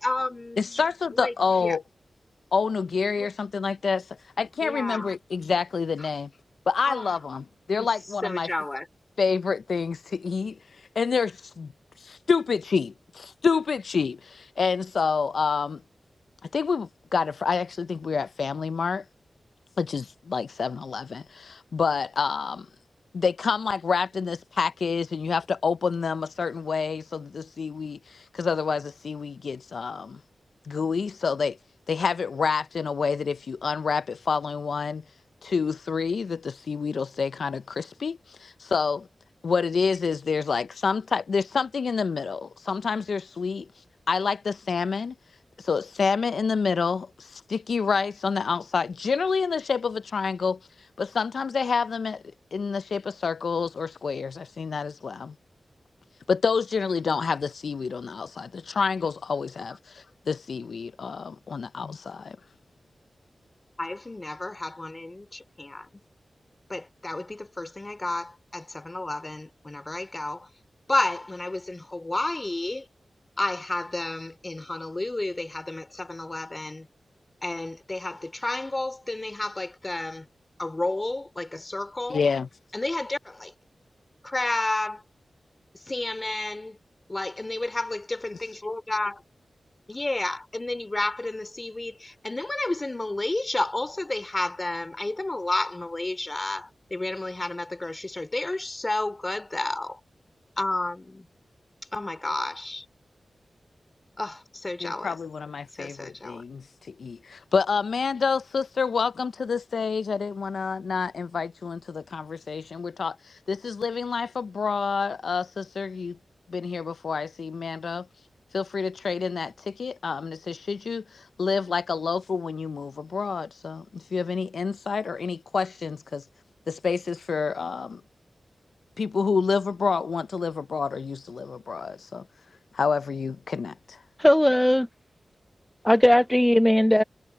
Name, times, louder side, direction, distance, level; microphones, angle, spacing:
voice 1, 0.0-0.6 1.2-1.3 1.6-1.8 3.2-3.3 4.6-5.1 6.8-7.0 7.7-7.9 8.2-8.8 63.8-65.9 66.7-70.5 70.9-72.8 73.4-76.9 77.4-80.3 80.6-82.2 82.7-83.5 84.2-85.0 85.9-86.8 87.1-89.2 89.9-100.0 100.6-101.3 101.9-102.8 104.2-105.2 105.8-106.4, left 2 dB, 25° left, 2.6 m, -31 dB
voice 2, 0.6-1.8 2.5-6.3 6.7-8.5 9.2-11.7 12.0-15.8 16.5-19.0 19.8-22.7 23.1-30.2 30.6-31.6 31.9-35.0 35.4-39.1 39.4-43.7 44.1-45.1 45.6-50.6 51.0-52.2 52.5-55.3 56.3-62.4 82.1-82.5 104.8-116.2 116.5-118.1 118.5-126.2 126.7-128.0 129.0-132.2 132.7-134.0, left 5 dB, 75° left, 0.4 m, -28 dB
voice 3, 134.2-134.9 135.9-137.0, left 1 dB, 5° left, 0.4 m, -18 dB
wide cardioid pair, 135°, 0 cm